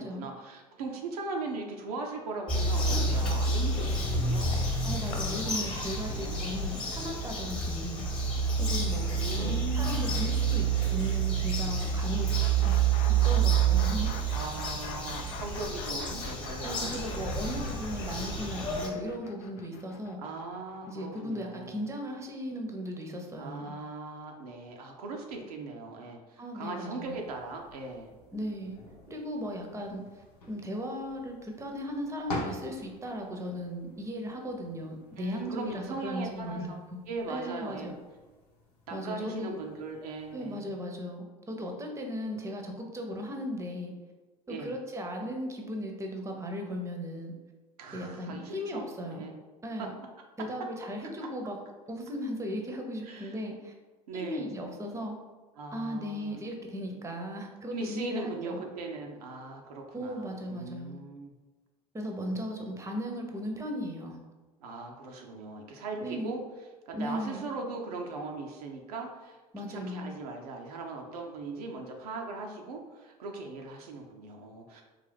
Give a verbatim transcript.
잖아. 보통 칭찬하면 이렇게 좋아하실 거라고 생각하는데 아닌 경우거든요. 어, 맞아. 요즘에 그래가지고 저는 참았다던 글이 혹은 뭐 사람을 볼 수도 있는 데가 감이 가까운 것 같아요. 아, 성격이 좀. 그리고 뭐 어느 부분을 나누시냐 이런 부분도 있어서 아, 이제 그분도 약간 긴장을 하시는 분들도 있었어요. 아, 네. 아, 그럴 수도 있겠네요. 예. 아, 네, 강아지 성격에 맞아요. 따라. 예. 네. 그리고 뭐 약간 좀 대화를 불편해하는 사람도 있을 수 있다라고 저는 이해를 하거든요. 음, 그럼요. 내향적이라서 성향에 그런지 따라서. 몰라도. 예, 네, 맞아요. 예. 맞아요. 맞아요. 낯가리시는 저도 분들. 예, 네, 예. 맞아요, 맞아요. 저도 어떨 때는 제가 적극적으로 하는데 또 예. 그렇지 않은 기분일 때 누가 말을 걸면은 이게 약간 하기 힘이 싫죠. 없어요. 예. 예. 대답을 잘 해 주고 막 웃으면서 얘기하고 싶은데 힘이 이제 네. 없어서 "아 네." 이제 아. 이렇게 되니까 힘이 그것도 이해를 쓰이는군요, 하고 그때는. 아, 어, 그렇구나. 맞아요, 맞아요. 음. 그래서 먼저 좀 반응을 보는 편이에요. 아, 그러시군요. 이렇게 네. 살피고 그러니까 나 네. 스스로도 그런 경험이 있으니까 '귀찮게 맞아요. 하지 말자. 이 사람은 어떤 분인지 먼저 파악을 하시고 그렇게 얘기를 하시는군요.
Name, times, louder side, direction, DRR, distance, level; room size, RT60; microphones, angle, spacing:
voice 1, 0.0-4.7 6.1-6.6 9.2-10.3 14.3-17.3 20.2-21.9 23.4-28.1 35.2-36.8 37.1-37.9 38.9-40.6 44.5-44.7 47.8-49.3 49.8-49.9 50.2-50.3 53.0-53.4 54.1-54.5 55.6-56.4 57.7-61.3 64.6-66.4 66.9-74.8, right 3 dB, 75° right, 1 dB, 0.6 m, -39 dB
Bird vocalization bird call bird song, 2.5-18.9, right 4 dB, 25° left, 1.1 m, -29 dB
voice 2, 4.8-8.0 8.6-12.3 12.6-12.8 13.2-14.2 16.6-20.2 20.9-23.7 26.4-27.2 28.3-28.8 29.1-37.0 37.3-37.9 38.9-39.6 40.3-43.9 44.5-47.3 47.9-49.3 49.6-50.0 50.4-51.6 51.9-53.7 54.1-55.2 55.7-58.6 59.9-61.0 61.9-64.2 66.0-66.4 66.9-67.5 69.5-70.1, equal, 15° right, 2 dB, 0.7 m, -37 dB
sound 1, 12.3-22.1, left 8 dB, 55° left, 0.4 m, -45 dB
sound 2, 27.0-40.6, left 1 dB, 80° left, 0.8 m, -47 dB
3.7 x 2.5 x 3.4 m, 1.2 s
hypercardioid pair, 70°, 20 cm